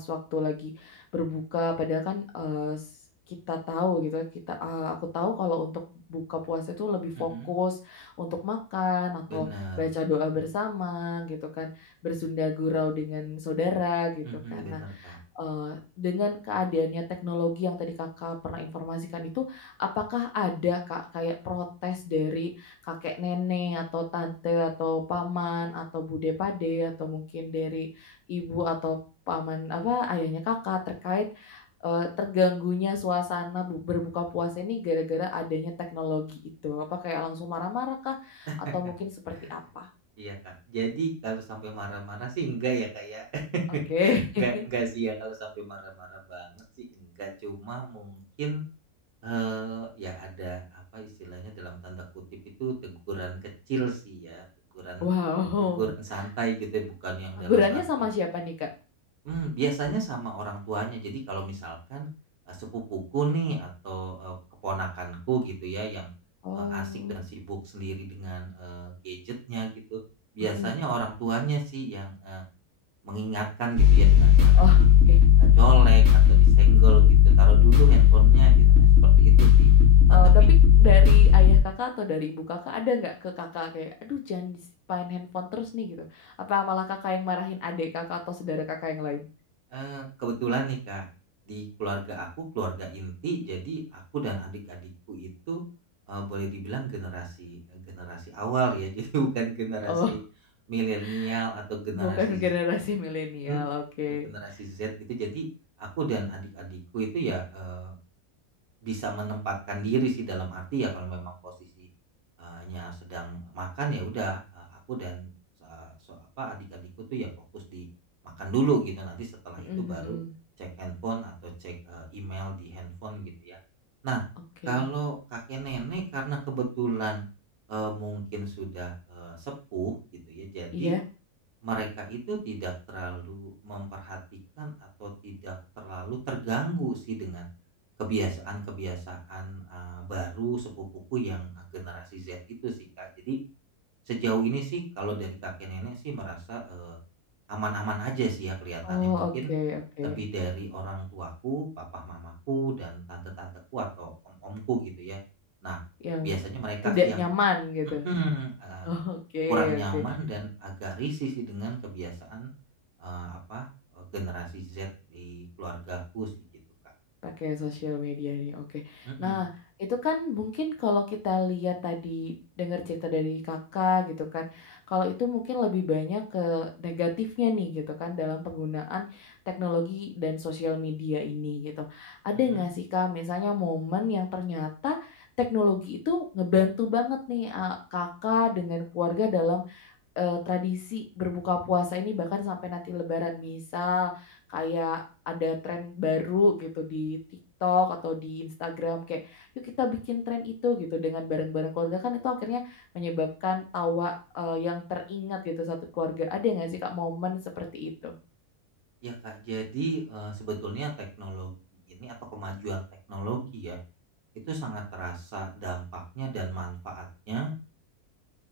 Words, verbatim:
waktu lagi berbuka, padahal kan, eee, kita tahu gitu ya, kita eee, aku tahu kalau untuk buka puasa itu lebih Mhm. fokus untuk makan atau Benar. baca doa bersama gitu kan, bersunda gurau dengan saudara gitu Mhm, kan. Nah, benar, Kak. eee, dengan keadaannya teknologi yang tadi Kakak pernah informasikan itu, apakah ada Kak, kayak protes dari kakek nenek atau tante atau paman atau bude pade atau mungkin dari ibu atau paman apa, ayahnya Kakak terkait, eee, terganggunya suasana bu berbuka puasa ini gara-gara adanya teknologi itu? Apa kayak langsung marah-marah kah? Atau mungkin seperti apa? Iya, Kak. Jadi kalau sampai marah-marah sih enggak ya, Kak, ya. Oke. Enggak enggak sih ya kalau sampai marah-marah banget sih enggak, cuma mungkin, eee, ya ada apa istilahnya dalam tanda kutip itu teguran kecil sih ya, teguran Wow. teguran santai gitu ya, bukan yang dalam Tegurannya sama arti siapa nih, Kak? Mmm, biasanya sama orang tuanya. Jadi kalau misalkan, eee, sepupuku nih atau, eee, keponakanku gitu ya yang, eee, asik Oh. dan sibuk sendiri dengan, eee, gadget-nya gitu, Mhm. biasanya orang tuanya sih yang, eee, mengingatkan gitu ya dengan cara, Oke. eee, colek atau disenggol gitu, "Taruh dulu handphone-nya," gitu. Nah seperti itu sih. Nah Eee, tapi tapi dari ayah Kakak atau dari ibu Kakak ada nggak ke Kakak kayak, "Aduh jangan dis main handphone terus nih," gitu? Apa malah Kakak yang marahin adik Kakak atau saudara Kakak yang lain? Eee, kebetulan nih, Kak, di keluarga aku keluarga inti, jadi aku dan adik-adikku itu, eee, boleh dibilang generasi, eee, generasi awal ya, jadi bukan generasi Oh. milenial atau Bukan generasi z generasi mhm, milenial, eee, oke. generasi Z gitu. Jadi aku dan adik-adikku itu ya, eee, bisa menempatkan diri sih dalam arti ya kalau memang posisi, eee, nya sedang makan ya udah, eee, aku dan sa so apa, adik-adikku tuh ya fokus di makan dulu gitu, nanti setelah Mhm itu baru mhm. cek handphone atau cek, eee, email di handphone gitu ya. Nah, Oke. kalau kakek nenek karena kebetulan, eee, mungkin sudah, eee, sepuh gitu ya, jadi Iya. mereka itu tidak terlalu memperhatikan atau tidak terlalu terganggu sih dengan kebiasaan-kebiasaan, eee, baru sepupuku yang, eee, generasi Z itu sih, Kak. Jadi sejauh ini sih kalau dari kakek nenek sih merasa, eee, aman-aman aja sih ya kelihatannya. Oh, Mungkin oke oke. lebih dari orang tuaku, papa mamaku, dan tante-tanteku atau om-omku gitu ya. Nah, Yang biasanya mereka tidak sih yang nyaman gitu? mhm, eee, Oh, oke kurang oke. nyaman dan agak risih sih dengan kebiasaan, eee, apa, eee, generasi Z di keluargaku sih gitu, Kak. Pakai sosial media nih, oke. Nah, Mhm. itu kan mungkin kalau kita lihat tadi, dengar cerita dari Kakak gitu kan, kalau itu mungkin lebih banyak ke negatifnya nih gitu kan dalam penggunaan teknologi dan sosial media ini gitu. Ada Mhm. nggak sih, Kak, misalnya momen yang ternyata teknologi itu ngebantu banget nih, eee, Kakak dengan keluarga dalam, eee, tradisi berbuka puasa ini bahkan sampai nanti lebaran? Misal kayak ada tren baru gitu di TikTok atau di Instagram kayak, "Yuk kita bikin tren itu," gitu dengan bareng-bareng keluarga kan itu akhirnya menyebabkan tawa, eee, yang teringat gitu satu keluarga. Ada nggak sih, Kak, momen seperti itu? Ya, Kak, jadi, eee, sebetulnya teknologi ini atau kemajuan teknologi ya, itu sangat terasa dampaknya dan manfaatnya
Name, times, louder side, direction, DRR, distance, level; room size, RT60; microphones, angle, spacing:
voice 1, 0.0-2.8 3.5-5.7 6.1-9.5 9.8-14.2 14.5-29.0 29.3-36.4 36.6-38.5 38.7-39.9 43.9-44.6 55.0-55.9 57.4-58.7 66.4-67.2 70.6-70.7 74.5-75.2 80.1-84.6 84.9-89.3 99.9-100.1 101.0-101.3 101.9-104.3 119.6-120.3 124.6-124.8 130.7-131.0 148.8-150.2 156.0-156.3 156.8-158.1 158.8-160.0 167.2-169.5 169.8-197.2 197.6-199.5 199.8-208.1, left 5 dB, 70° left, 4 dB, 0.9 m, -29 dB
voice 2, 9.3-9.8 14.2-15.2 38.5-38.7 39.3-39.5 40.2-48.6 49.2-52.0 52.6-53.4 53.7-54.4 54.7-55.1 55.8-57.8 59.2-62.1 62.5-64.3 64.6-66.1 66.5-70.0 70.3-72.4 73.0-74.9 75.4-78.9 79.2-79.7 80.1-80.5 81.1-81.2 89.7-91.0 91.5-95.6 96.1-100.2 100.7-102.5 103.5-103.6 104.2-105.4 105.8-108.0 108.8-111.9 112.4-115.3 115.6-117.3 117.5-117.9 118.2-120.2 120.6-123.6 124.0-124.2 124.6-127.2 127.7-129.9 130.3-130.9 131.6-134.2 134.6-134.7 135.0-137.5 138.0-140.9 141.1-142.4 142.6-143.4 144.1-147.0 147.5-149.5 150.0-155.2 155.6-155.8 156.2-157.2 157.8-158.9 159.5-162.5 163.0-163.7 163.9-166.3 169.0-169.4 182.5-182.7 209.0-210.9 211.2-211.5 211.9-213.8 214.5-217.5, right 4 dB, 70° right, 1 dB, 1.3 m, -33 dB
sound 1, 73.8-81.6, left 9 dB, 50° right, 1.2 m, -15 dB
3.6 x 2.8 x 2.3 m, 0.32 s
omnidirectional pair, 1.6 m